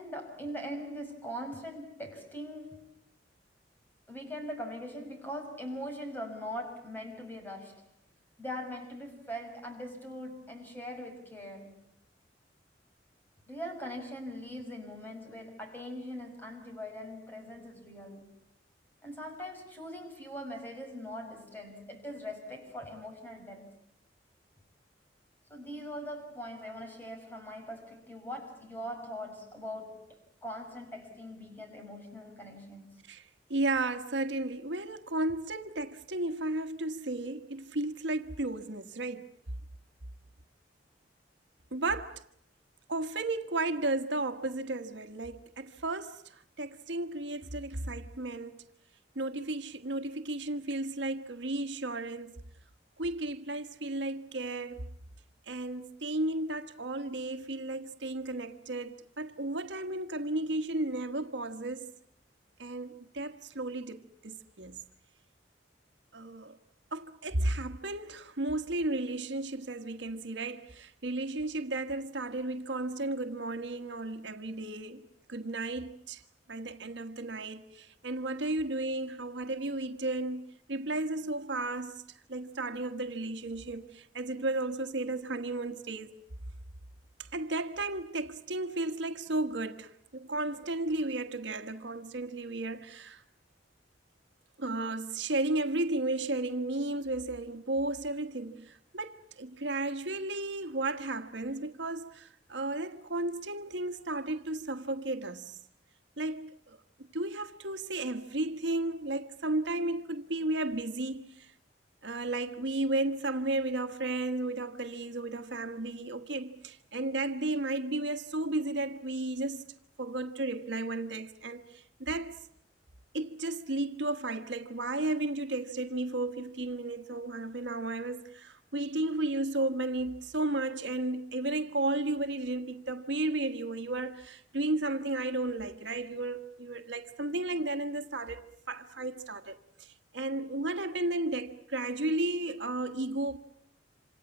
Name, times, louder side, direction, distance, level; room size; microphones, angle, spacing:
voice 1, 0.0-3.0 4.1-7.9 8.4-11.8 13.5-18.3 19.0-23.8 25.5-32.9, equal, 10° left, 6.0 m, -41 dB
voice 2, 33.1-39.3 41.7-42.2 42.9-48.6 49.1-52.4 53.0-54.8 55.5-61.9 62.6-64.8 66.1-66.6 66.9-76.2 76.5-80.4 80.7-82.0 82.3-86.2 87.2-93.2 94.6-105.6 106.2-106.8 107.1-111.5 112.0-119.6 120.0-122.4 123.1-138.4 138.7-143.4, right 2 dB, 80° right, 1.4 m, -34 dB
27.5 x 27.0 x 7.2 m
head